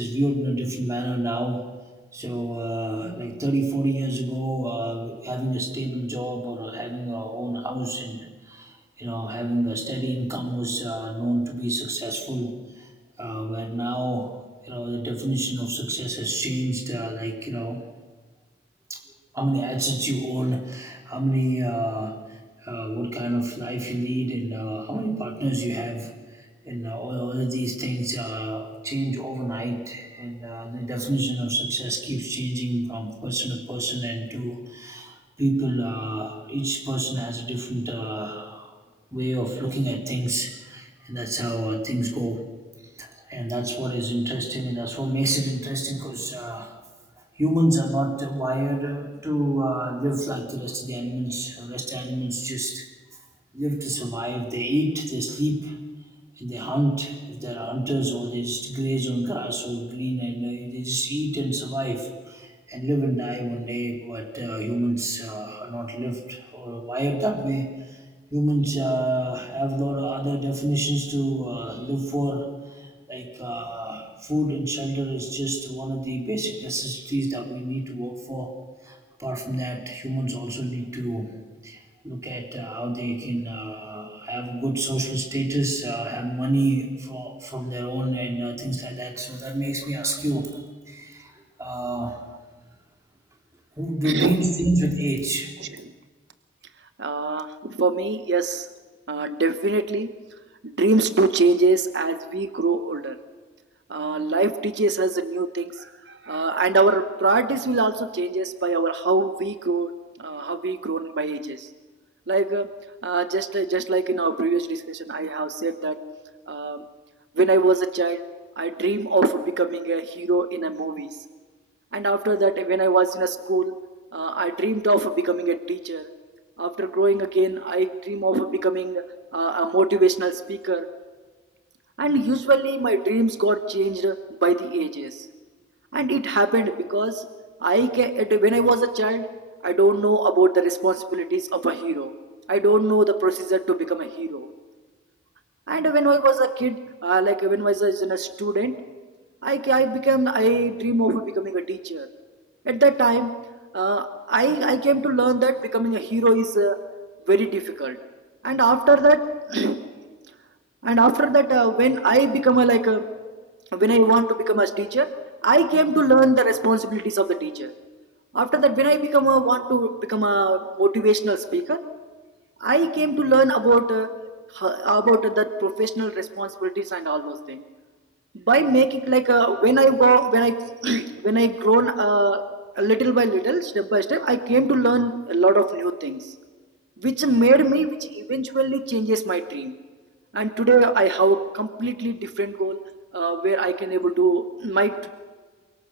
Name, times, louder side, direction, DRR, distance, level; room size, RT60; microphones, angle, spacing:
voice 1, 0.0-1.6 2.1-12.9 13.2-17.8 18.9-19.0 19.3-38.8 39.1-42.4 43.0-46.8 47.4-52.9 53.5-55.8 56.4-68.0 68.3-78.5 78.8-81.3 81.6-92.3 93.8-95.5, right 1 dB, 20° right, 1 dB, 3.9 m, -28 dB
voice 2, 97.0-97.5 97.8-98.6 99.1-100.1 100.8-103.2 103.9-105.8 106.3-109.9 110.2-111.7 112.3-112.7 113.0-115.9 116.5-116.8 117.4-118.2 118.6-121.1 121.9-123.7 124.1-126.1 126.6-129.0 129.3-130.9 132.0-134.1 134.4-135.1 135.9-137.3 137.6-139.3 139.6-142.1 142.5-144.5 145.7-148.7 149.4-152.1 152.6-153.3 153.7-156.8 157.3-158.0 158.4-159.8 160.8-163.0 163.7-165.1 165.4-167.7 168.3-171.8 172.6-174.1 174.5-177.6 178.5-180.5 180.8-182.4 182.8-186.2 187.0-189.7 190.3-192.8 193.1-195.1, right 3 dB, 75° right, 10 dB, 1.0 m, -21 dB
28.0 x 24.0 x 6.5 m, 1.4 s
head